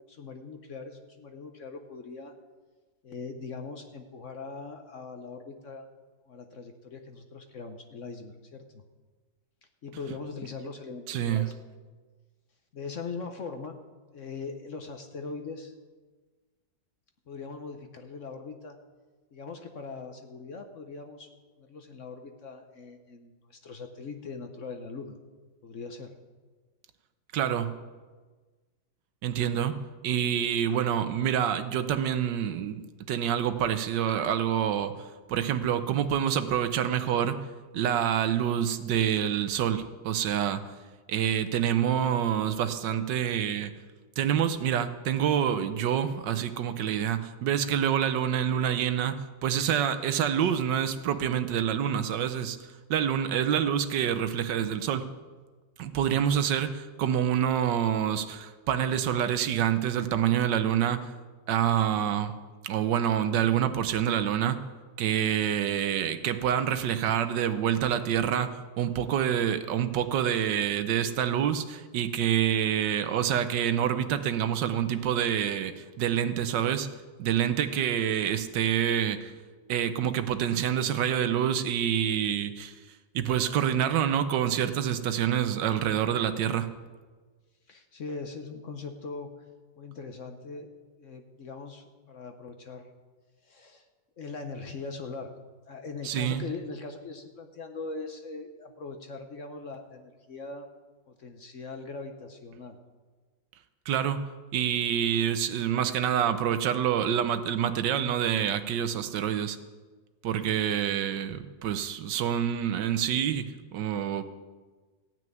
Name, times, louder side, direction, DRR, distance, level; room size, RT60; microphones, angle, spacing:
voice 1, 0.1-2.3 3.0-5.9 6.2-8.8 9.8-11.5 12.7-13.8 14.1-15.7 17.3-18.8 19.3-21.3 21.6-25.2 25.6-26.1 56.0-56.2 87.7-89.3 89.8-92.9 93.4-93.8 94.2-95.3 95.7-100.7 101.1-102.8, left 4 dB, 50° left, 6 dB, 1.0 m, -41 dB
voice 2, 11.1-11.5 27.3-27.7 29.2-29.8 30.0-32.8 33.1-34.9 35.3-37.4 37.7-40.6 41.1-43.7 44.2-52.6 52.9-55.0 55.8-61.1 61.5-62.3 62.6-64.6 65.0-76.9 77.2-79.3 79.7-82.8 83.1-86.7 96.0-96.5 103.9-109.6 110.2-114.2, right 9 dB, 75° right, 11 dB, 1.4 m, -27 dB
15.5 x 6.1 x 9.1 m, 1.4 s
omnidirectional pair, 1.9 m